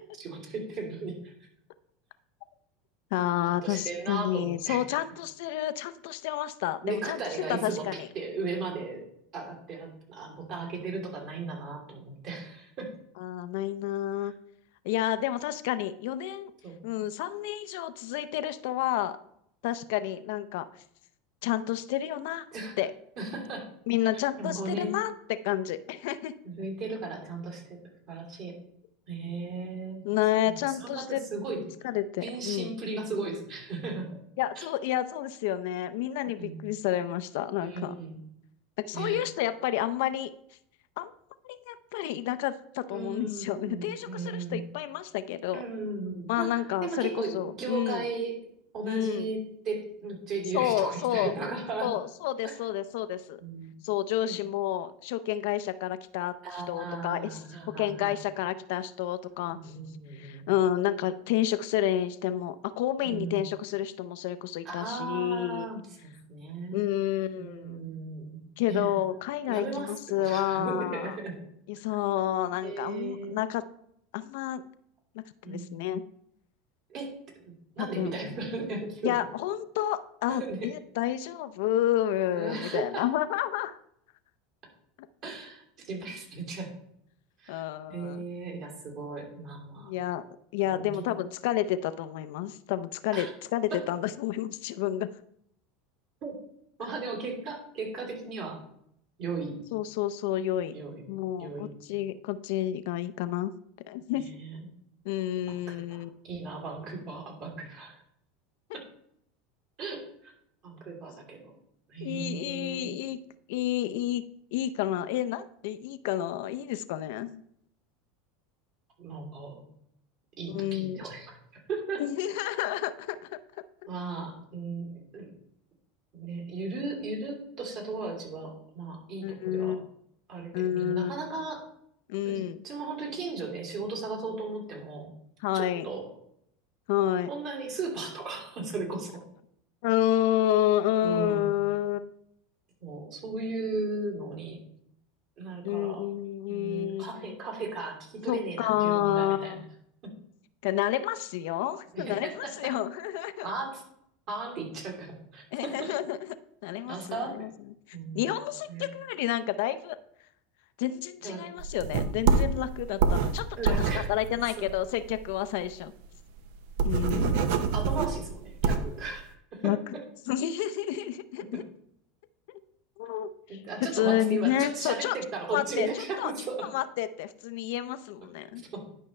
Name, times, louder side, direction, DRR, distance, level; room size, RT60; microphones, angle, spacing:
voice 1, 0.2-1.3 3.5-5.0 6.8-7.9 8.1-9.1 9.3-12.9 14.2-14.3 16.6-16.8 22.5-22.7 23.2-23.7 24.4-24.9 26.4-27.8 28.1-28.5 29.1-30.0 30.4-31.6 32.2-34.1 34.6-34.7 36.4-36.6 37.6-38.2 38.9-39.2 42.9-44.6 45.5-48.4 48.7-52.0 52.4-52.6 53.4-53.7 54.2-54.4 56.4-58.2 59.5-60.4 63.0-63.4 64.6-66.9 67.4-69.0 69.5-71.3 72.6-73.4 75.4-75.7 76.9-77.2 77.4-79.1 80.3-80.7 82.3-83.1 85.2-86.7 87.4-87.6 87.9-89.9 90.7-90.8 93.1-93.3 93.7-93.8 96.2-96.3 96.8-98.6 99.2-99.6 100.7-101.0 101.4-101.8 104.1-104.7 105.7-108.0 109.8-110.3 110.6-111.5 111.9-112.9 119.0-119.6 120.4-122.0 123.9-125.3 126.1-129.8 130.3-131.6 132.2-135.1 135.5-136.0 137.3-139.2 141.0-141.6 142.8-144.6 145.4-146.0 146.5-149.6 151.9-152.7 153.4-153.8 154.3-155.9 156.8-157.5 157.9-158.3 158.7-158.9 161.2-161.5 163.6-164.7 167.1-169.7 171.5-171.6 173.5-176.6 178.7-178.8, right 3 dB, 50° right, 0 dB, 3.1 m, -36 dB
voice 2, 3.1-7.2 7.5-8.1 13.2-14.3 14.8-16.5 16.8-19.2 19.6-20.7 21.4-22.5 22.8-22.9 23.9-26.3 30.0-31.2 31.8-32.8 34.4-37.9 38.8-40.3 41.0-41.1 41.4-45.6 46.3-48.0 48.9-49.3 50.5-51.3 51.8-53.4 53.8-57.4 57.8-59.7 60.1-65.7 66.7-67.8 68.6-71.2 71.7-73.6 74.1-74.6 75.1-76.0 77.8-78.2 79.0-83.8 87.5-88.2 89.8-90.2 90.5-95.1 99.7-100.8 101.1-103.5 103.9-104.2 105.0-106.2 112.0-113.2 113.5-114.2 114.5-117.4 120.5-121.0 122.0-123.2 129.2-129.9 130.5-131.3 132.1-132.6 135.4-135.9 136.9-137.3 139.8-142.1 145.6-147.4 148.3-149.6 150.6-153.5 155.5-156.4 156.6-157.7 158.1-160.0 160.8-165.9 166.8-167.4 169.6-169.8 170.3-171.6 172.5-172.6 173.0-173.6 173.9-175.2 175.5-176.3 176.7-178.6, left 12 dB, 75° left, 12 dB, 0.5 m, -30 dB
sound 1, 161.6-165.3 165.6-165.7 166.0-166.1 166.5-169.0, right 4 dB, 75° right, 0.8 m, -26 dB
11.0 x 5.3 x 3.2 m, 0.72 s
supercardioid pair, 115°, 0 cm